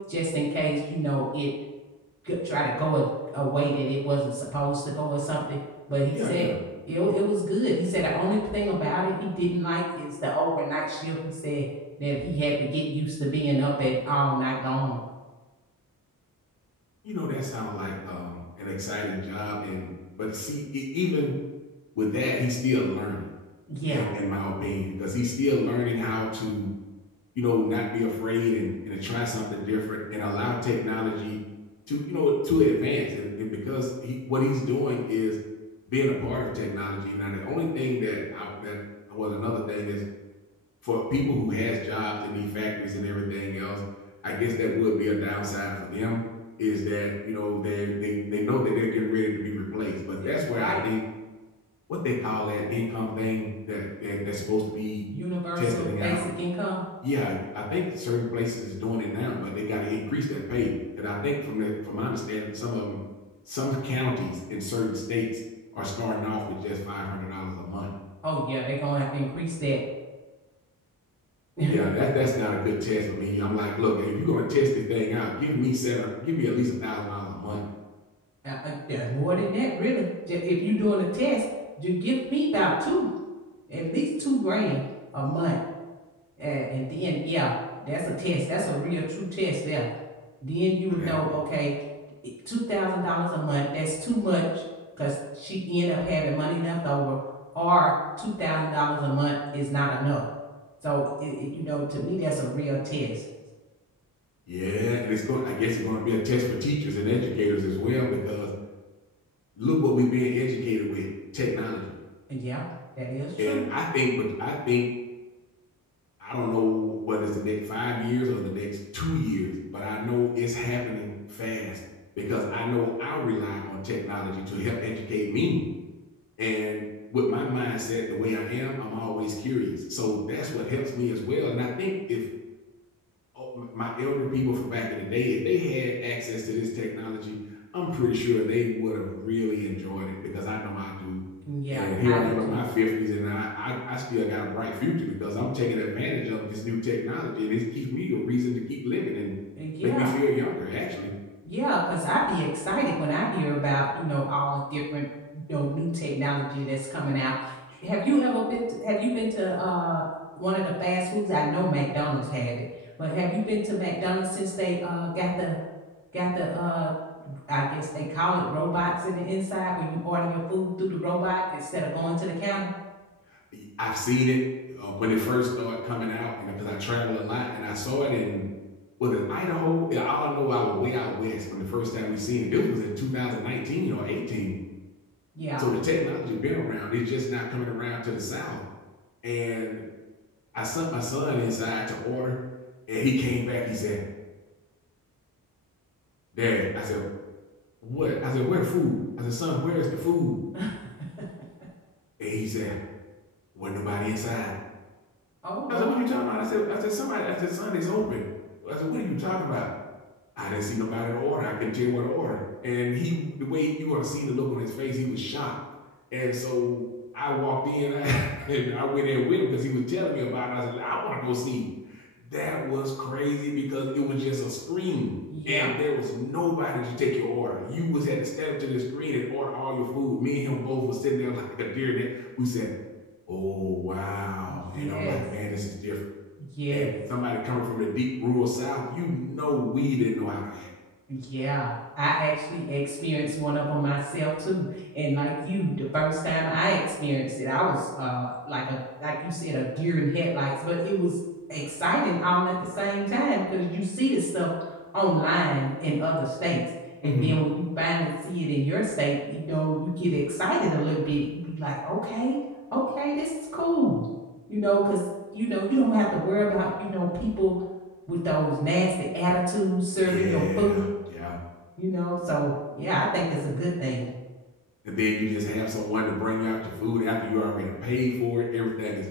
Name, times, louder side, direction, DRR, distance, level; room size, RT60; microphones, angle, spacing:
voice 1, 0.1-1.5 2.2-5.6 5.9-6.5 6.9-11.6 12.0-15.0 23.7-24.1 50.3-50.9 55.1-56.8 68.2-69.8 71.6-71.7 78.4-81.4 81.8-83.1 83.7-84.8 85.1-85.6 86.4-87.5 87.8-89.9 90.4-91.9 92.4-94.6 95.0-97.2 97.5-100.2 100.8-103.2 112.3-112.7 112.9-113.6 141.5-142.6 149.6-150.1 151.4-155.0 155.3-160.0 160.4-165.6 166.1-166.9 167.2-172.7 185.3-185.6 200.5-200.7 205.4-205.9 225.3-225.7 234.5-235.2 236.5-236.9 241.1-251.2 251.5-256.6 257.0-262.4 262.7-264.0 264.5-265.0 265.3-267.5 268.1-270.9 271.8-274.1, right 1 dB, 10° left, -12 dB, 1.2 m, -27 dB
voice 2, 6.1-6.6 17.0-21.3 22.0-23.3 23.9-26.7 27.4-31.4 31.9-35.4 35.9-38.8 39.1-40.0 40.8-43.8 44.2-46.2 46.6-51.0 51.9-55.0 55.6-56.2 57.0-60.7 61.0-63.0 63.5-65.3 65.7-67.9 71.7-77.6 90.9-91.1 104.5-108.5 109.6-111.1 111.3-111.9 113.4-114.8 116.2-121.8 122.2-125.6 126.4-126.8 127.1-132.2 133.3-141.2 141.7-149.3 149.8-151.1 173.5-174.4 174.7-178.4 179.0-184.6 185.6-188.6 189.2-189.8 190.5-192.3 192.9-194.0 196.3-197.0 197.8-200.3 202.2-202.8 203.6-204.5 205.7-208.2 208.6-209.7 210.4-215.5 216.1-216.8 217.1-225.1 225.5-232.7 233.3-236.0 236.7-240.7 257.0-257.3 270.1-270.8 271.1-271.4 274.8-279.1, left 3 dB, 75° left, -4 dB, 0.8 m, -28 dB
5.8 x 2.0 x 2.7 m, 1.2 s
wide cardioid pair, 165°, 35 cm